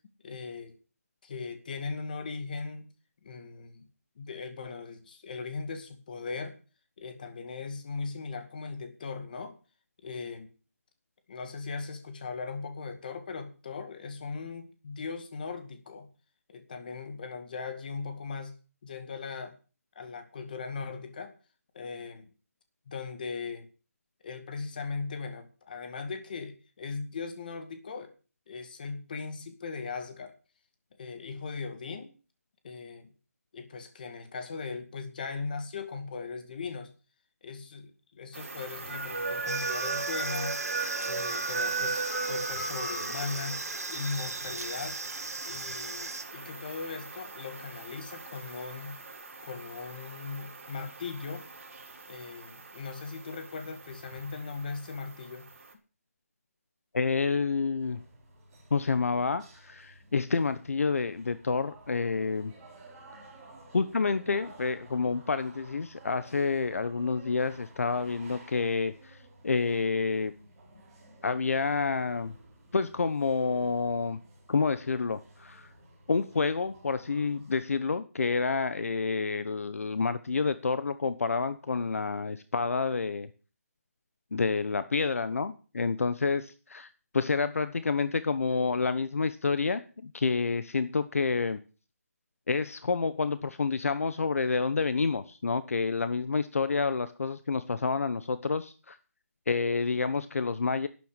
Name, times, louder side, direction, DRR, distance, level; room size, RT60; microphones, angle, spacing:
voice 1, 0.2-0.8 1.2-2.9 3.2-3.9 4.2-6.6 7.0-9.6 10.0-10.5 11.3-16.1 16.5-18.5 18.8-19.6 20.0-21.3 21.7-22.3 22.9-23.7 24.2-28.1 28.5-30.3 31.0-32.1 32.6-33.1 33.5-36.9 37.4-40.6 41.0-45.0 45.4-49.0 49.4-51.5 52.1-55.5, left 4 dB, 35° left, 8 dB, 2.1 m, -39 dB
sound 1, 38.3-55.7, right 4 dB, 50° right, 4.6 m, -38 dB
sound 2, 39.5-46.2, right 3 dB, 90° right, 2.4 m, -38 dB
voice 2, 56.9-58.0 58.7-62.5 63.7-69.2 69.4-70.3 71.2-72.4 72.7-74.2 74.5-75.7 76.1-83.3 84.3-91.6 92.5-99.0 99.5-100.9, left 4 dB, 65° left, 13 dB, 1.1 m, -29 dB
sound 3, 57.8-77.6, right 2 dB, 20° right, 5.7 m, -54 dB
12.0 x 9.2 x 7.4 m, 0.35 s
hypercardioid pair, 170°, 8 cm